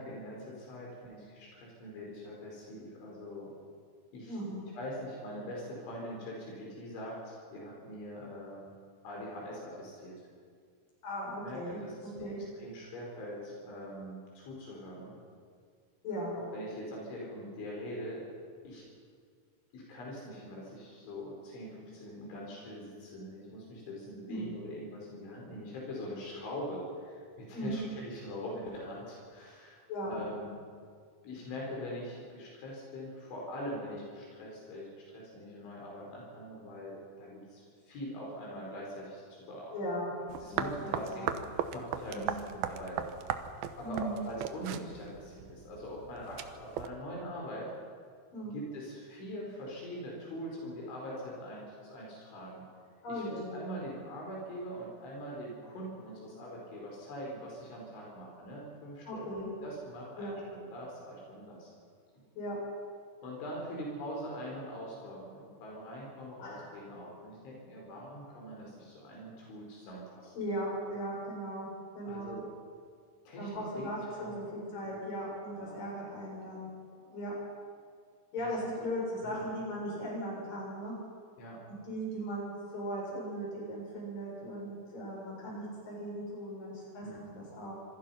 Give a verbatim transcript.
In letzter Zeit bin ich gestresst und werde ich aggressiv. Also, ich Mhm. ich weiß nicht, meine beste Freundin ChatGPT sagt, die hat mir, äh, ADHS attestiert. Ah, Ich merke, okay, dass es mir okay. extrem schwerfällt, ähm, zuzuhören. Auch Ja. wenn ich jetzt am Telefon mit dir rede, ich ich kann es nicht mehr, dass ich so zehn, fünfzehn Minuten ganz still sitze, ne? Ich muss mich da bisschen bewegen Mhm. oder irgendwas in die Hand nehmen. Ich habe hier so 'ne Schraube, mit der Mhm. spiele ich immer rum in der Hand. Ja. Ähm, ich merke, wenn ich gestresst bin vor allem bin ich gestresst werde ich gestresst, wenn ich 'ne neue Arbeit anfange, weil da gibt's viel auf einmal gleichzeitig zu bearbeiten. Ja, Dieses Multitasking nachvollziehbar. macht mich aggressiv Mhm. in der Arbeit. Aber Mhm. als unnötig aggressiv ist, also auf meiner ak auf meiner neuen Arbeit Mhm. gibt es vier verschiedene Tools, um die Arbeitszeiten eint einzutragen. Oh Ich muss je. einmal dem Arbeitgeber und einmal dem Kunden unseres Arbeitgebers zeigen, was ich am Tag mache, ne? fünf Stunden habe Okay. ich das gemacht, eine Ja. Stunde das, zwei Stunden das. Ja. Und dann für die Pause ein und ausloggen und beim Reinkommen, Rausgehen auch. Und ich denke mir: „Warum kann man das nicht zu einem Tool zusammenfassen?“ Ja, ja, genau, genau. Also, Dann Technik brauchst du regt dafür mich schon auf. so viel Zeit, ja, und das ärgert einen dann. Ja. Ja, das ist blöd, so Ja. Sachen, die man nicht ändern kann, ne? Ja. Und die die man so als unnötig empfindet und, äh, man kann nichts dagegen tun, dann stresst mich Mhm. das auch.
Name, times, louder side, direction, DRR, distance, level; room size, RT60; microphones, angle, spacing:
voice 1, 0.0-3.5 4.1-4.4 4.8-8.7 9.0-10.2 11.4-15.1 16.4-18.2 18.6-18.8 19.7-30.6 31.2-39.8 40.4-41.3 41.7-43.1 43.8-47.7 48.4-52.7 53.1-61.7 63.2-70.5 70.9-71.0 72.0-72.5 73.3-73.9 74.2-75.0 75.6-75.8 78.4-78.5 79.2-79.4 81.4-81.6 87.0-87.4, equal, 85° left, -3 dB, 7.3 m, -43 dB
voice 2, 4.3-4.7 11.0-12.4 16.0-16.4 24.3-24.5 27.5-27.9 29.9-30.2 39.7-40.1 40.5-41.3 42.1-42.4 43.8-44.2 48.3-48.6 53.0-53.5 59.1-59.5 60.2-60.4 62.4-62.6 66.4-66.7 70.3-71.7 72.0-72.4 73.4-76.7 77.1-77.3 78.3-81.0 81.8-87.1 87.4-87.7, equal, 50° left, -3 dB, 8.7 m, -38 dB
sound 1, 40.3-46.9, right 9 dB, 70° right, 2.4 m, -38 dB
26.5 x 23.5 x 5.8 m, 2.1 s
omnidirectional pair, 5.3 m